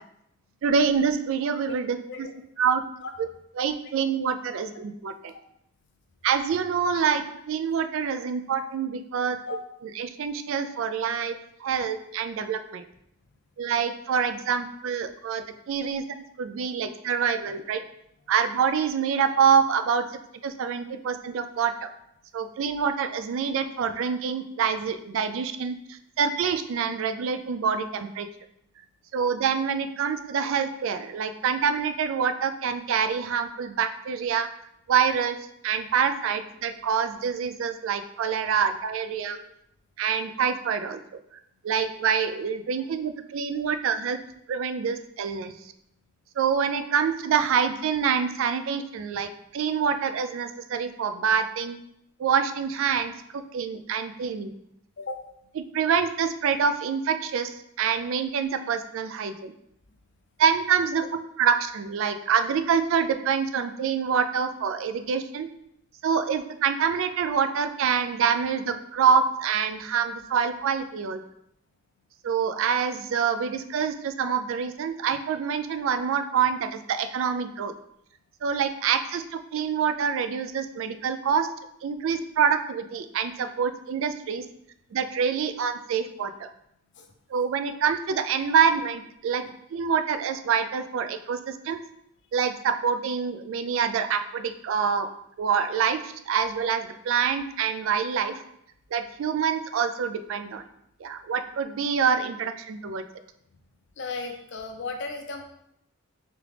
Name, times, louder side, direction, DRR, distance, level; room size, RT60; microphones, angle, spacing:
voice 1, 0.6-2.3 2.6-2.8 3.2-3.3 3.6-5.3 6.2-9.6 10.0-11.3 11.6-12.9 13.6-16.0 16.4-17.8 18.3-20.0 20.4-21.9 22.3-28.3 29.1-34.5 34.9-35.4 35.6-39.4 40.0-41.0 41.6-44.2 44.5-45.5 46.4-51.8 52.2-53.1 53.5-54.5 55.6-57.5 57.8-59.5 60.4-61.0 61.4-65.5 66.0-71.2 72.2-77.7 78.4-81.5 81.8-84.4 84.9-86.5 87.3-89.4 89.7-91.8 92.3-95.1 95.4-98.3 98.9-100.6 101.0-103.0, right 6 dB, 65° right, 9 dB, 0.3 m, -26 dB
voice 2, 104.0-105.4, left 3 dB, 55° left, 4 dB, 0.5 m, -35 dB
3.5 x 3.4 x 3.2 m, 0.76 s
head